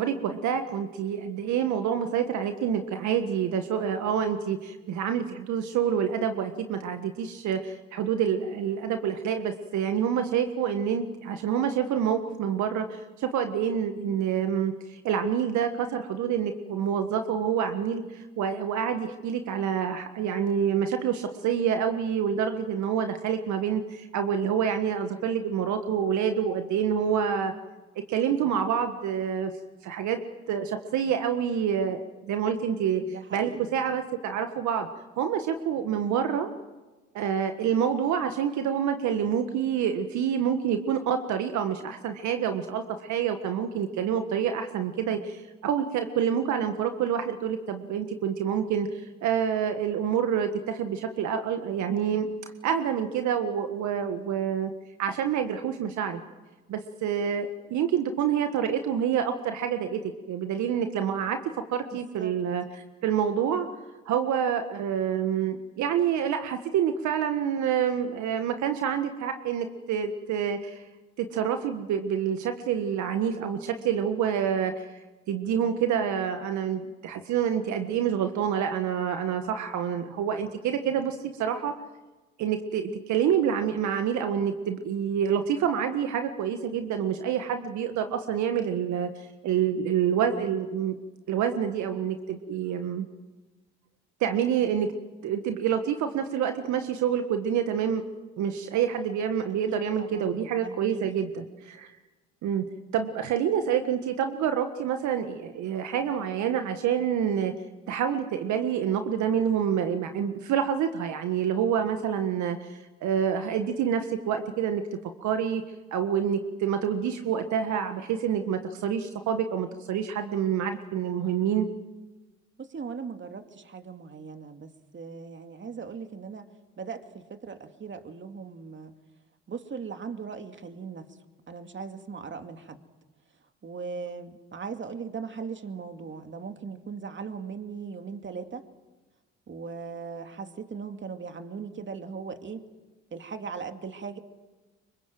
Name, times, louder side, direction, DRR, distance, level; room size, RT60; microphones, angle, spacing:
voice 1, 0.0-27.5 27.9-29.5 29.8-30.2 30.5-33.0 33.3-34.9 35.2-36.5 37.1-54.7 55.0-56.2 56.7-61.4 61.7-62.6 63.0-63.7 64.0-70.9 71.2-74.9 75.3-81.7 82.4-90.9 91.3-93.1 94.2-94.9 95.2-98.0 98.4-102.0 102.4-102.6 102.9-107.5 107.9-114.8 115.2-115.6 115.9-121.7, right 8 dB, 65° right, 7 dB, 1.7 m, -27 dB
voice 2, 33.0-33.7 61.9-62.3 99.7-101.3 122.6-126.5 126.8-128.9 129.5-131.2 131.5-132.8 133.6-138.7 139.5-142.7 143.1-144.2, right 5 dB, 40° right, 7 dB, 2.6 m, -39 dB
26.5 x 24.5 x 7.8 m, 1.2 s
hypercardioid pair, 65°, 31 cm